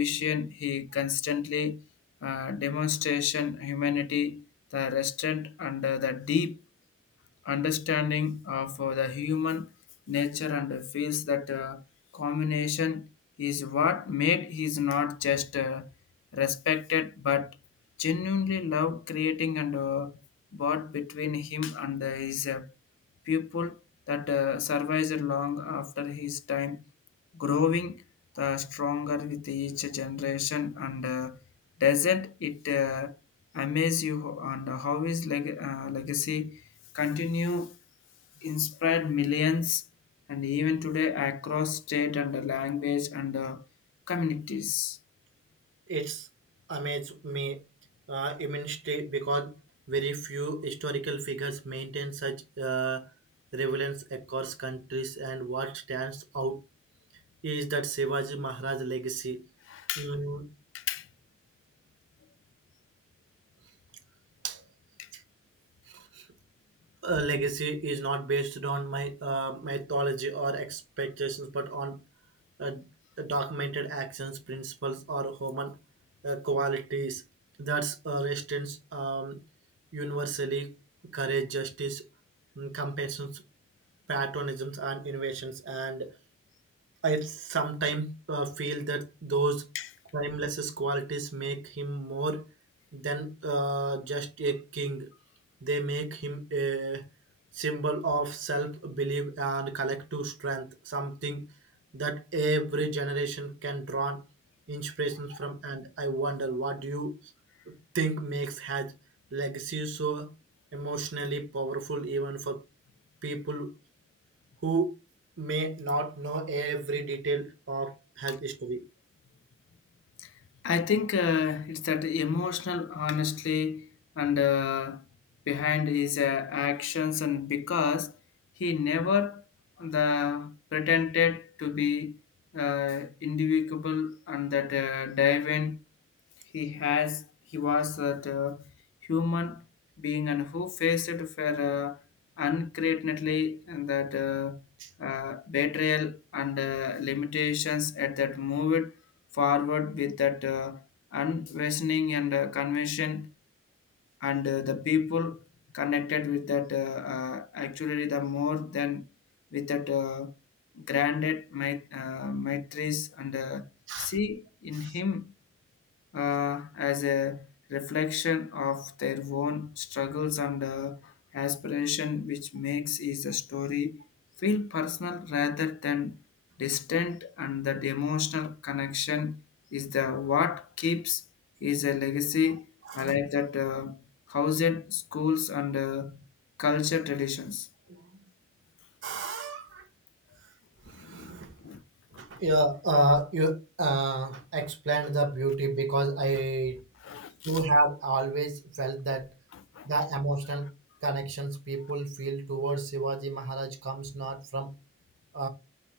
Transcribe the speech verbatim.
vision he constantly uh, demonstration humanity, the restaurant and uh, the deep understanding of uh, the human nature and feels that uh, combination is what made he is not just uh, respected but genuinely love creating and uh, bond between him and uh, his uh, pupil that uh, survives long after his time growing the stronger with each generation and uh, doesn't it uh, amaze you and how his leg- uh, legacy continue inspired millions and even today across state and language and uh, communities. It's amazed me uh, immensely because very few historical figures maintain such uh, relevance across countries, and what stands out is that Shivaji Maharaj legacy mm, uh, legacy is not based on my uh, mythology or expectations, but on uh, documented actions, principles, or human uh, qualities. That's uh, resistance, um, universally courage, justice, mm, compassion, patriotism, and innovations. And I sometimes uh, feel that those timeless qualities make him more than uh, just a king. They make him a symbol of self belief and collective strength, something that every generation can draw inspirations from. And I wonder, what do you think makes his legacy so emotionally powerful, even for people who may not know every detail of his history? I think uh, it's that emotional honestly and uh, behind his uh, actions and because he never the pretended to be uh, indivisible and that uh, divine he has he was that uh, human being and who faced for uh, uncreatedly and that uh, uh, betrayal and uh, limitations at that moved forward with that uh, unwavering and uh, conviction and uh, the people connected with that uh, uh, actually the more than with that uh, granted my uh, matrix and uh, see in him uh, as a reflection of their own struggles and uh, aspiration, which makes is a story feel personal rather than distant, and that emotional connection is the what keeps his a legacy alive. That uh, housed schools and uh, culture traditions. Yeah, uh, you uh, explained the beauty because I too have always felt that the emotional connections people feel towards Shivaji Maharaj comes not from uh,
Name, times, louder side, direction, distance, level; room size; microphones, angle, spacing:
voice 1, 0.0-1.8 2.2-4.4 4.7-6.6 7.5-9.7 10.1-11.8 12.1-13.1 13.4-15.9 16.3-17.5 18.0-20.2 20.5-22.7 23.3-23.8 24.1-26.8 27.3-28.0 28.4-31.4 31.8-33.2 33.5-36.6 36.9-37.8 38.4-39.8 40.3-43.6 44.1-45.0 59.7-60.1 60.7-61.1 89.7-89.9 120.2-120.3 120.6-123.9 124.2-125.0 125.5-128.1 128.6-129.4 129.8-132.2 132.5-135.8 136.5-137.2 137.5-138.6 139.1-139.6 140.0-142.0 142.4-144.6 145.0-148.9 149.3-150.8 151.1-153.3 154.2-155.4 155.7-159.0 159.5-160.3 160.7-163.6 164.0-165.3 166.1-174.0 174.4-176.1 176.6-179.4 179.7-181.2 181.6-182.7 182.9-184.0 184.3-186.2 186.6-187.7 190.9-191.4 191.6-191.8 197.0-197.3 199.7-199.9, left 7 dB, 80° left, 0.4 m, -29 dB
voice 2, 45.9-46.3 46.7-47.7 48.1-49.5 49.9-53.0 53.5-56.6 57.4-59.4 60.0-60.5 64.4-64.6 65.1-65.2 65.9-66.3 67.0-72.0 72.6-72.9 73.2-75.8 76.2-77.2 77.6-79.4 79.9-80.7 81.1-82.0 82.6-83.4 84.1-86.2 87.0-89.7 90.1-92.4 92.9-95.1 95.6-97.1 97.5-101.4 101.9-104.2 104.7-107.1 107.7-108.9 109.3-110.3 110.7-112.6 113.2-113.7 114.6-114.9 115.4-118.8 163.9-164.1 164.7-165.0 182.9-183.2 188.0-188.1 189.0-189.8 190.9-191.5 192.1-196.8 197.4-199.3 199.9-200.7 201.0-204.7 205.3-205.5, right 3 dB, 80° right, 0.7 m, -31 dB
4.4 x 3.1 x 2.9 m
head